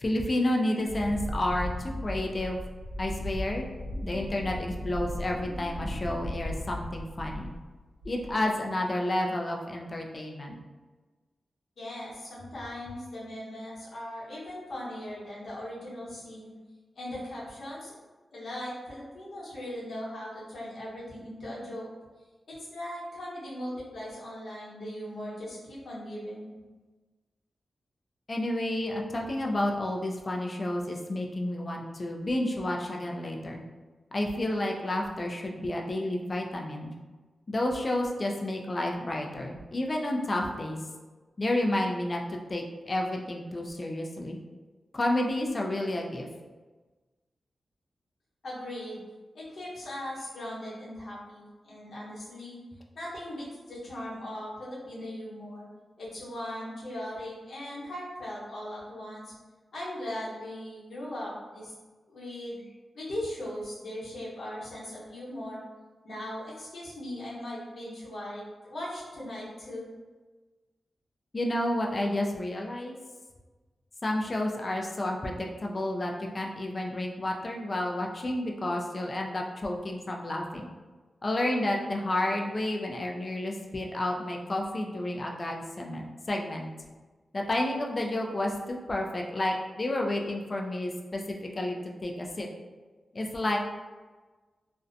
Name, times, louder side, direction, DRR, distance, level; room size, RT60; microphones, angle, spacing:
voice 1, 0.0-2.6 3.0-3.6 4.0-7.5 8.1-10.5 28.3-33.6 34.1-36.9 37.5-40.8 41.4-44.4 44.9-46.3 71.3-73.0 74.0-80.7 81.2-86.7 87.3-91.2 91.6-92.5 93.1-93.6, left 1 dB, 35° left, 0 dB, 0.3 m, -30 dB
Wind, 0.8-7.7 8.0-8.5, left 1 dB, 70° right, 1.1 m, -36 dB
voice 2, 11.8-16.5 16.9-17.9 18.3-21.9 22.5-26.5 48.4-49.0 49.3-52.6 52.9-55.7 56.0-59.3 59.7-61.7 62.1-65.6 66.0-69.9, left 1 dB, 75° left, -7 dB, 0.9 m, -39 dB
2.5 x 2.1 x 2.5 m, 1.3 s
wide cardioid pair, 105°, 0 cm